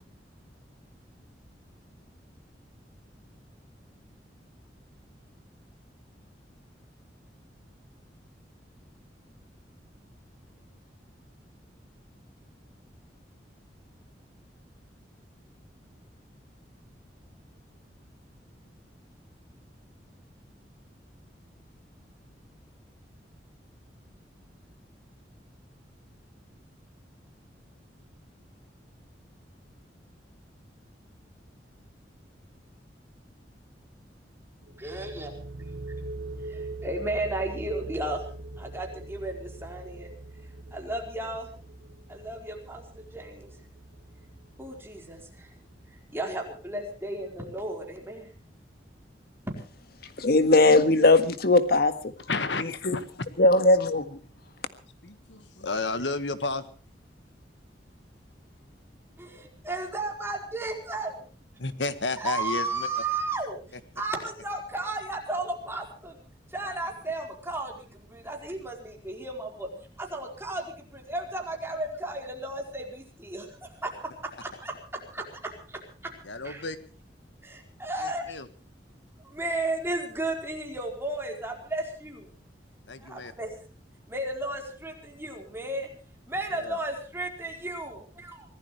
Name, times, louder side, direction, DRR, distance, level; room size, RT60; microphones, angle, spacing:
sound 1, 34.6-46.2, right 2 dB, 90° right, 1.7 m, -42 dB
voice 1, 34.8-35.3 36.5-38.2 38.6-40.1 40.7-41.5 42.1-42.8 43.1-43.5 44.6-45.5 46.1-48.3 59.2-61.2 62.2-63.6 64.0-66.1 66.5-67.8 68.1-69.7 70.0-73.5 73.8-74.1 74.4-74.7 75.1-75.8 76.4-76.6 77.4-78.2 79.2-82.2 83.0-83.5 84.1-85.9 86.3-88.4, right 2 dB, 15° right, 1 dB, 4.6 m, -34 dB
voice 2, 50.2-51.9 52.8-53.0 53.4-54.2, left 2 dB, 60° left, 10 dB, 1.7 m, -19 dB
voice 3, 52.3-53.0 55.0-56.7 61.6-62.9 63.7-63.8 76.2-76.8 78.0-78.5 82.9-83.3 86.5-86.8, left 3 dB, 85° left, 11 dB, 1.6 m, -32 dB
25.0 x 18.0 x 3.2 m, 0.39 s
head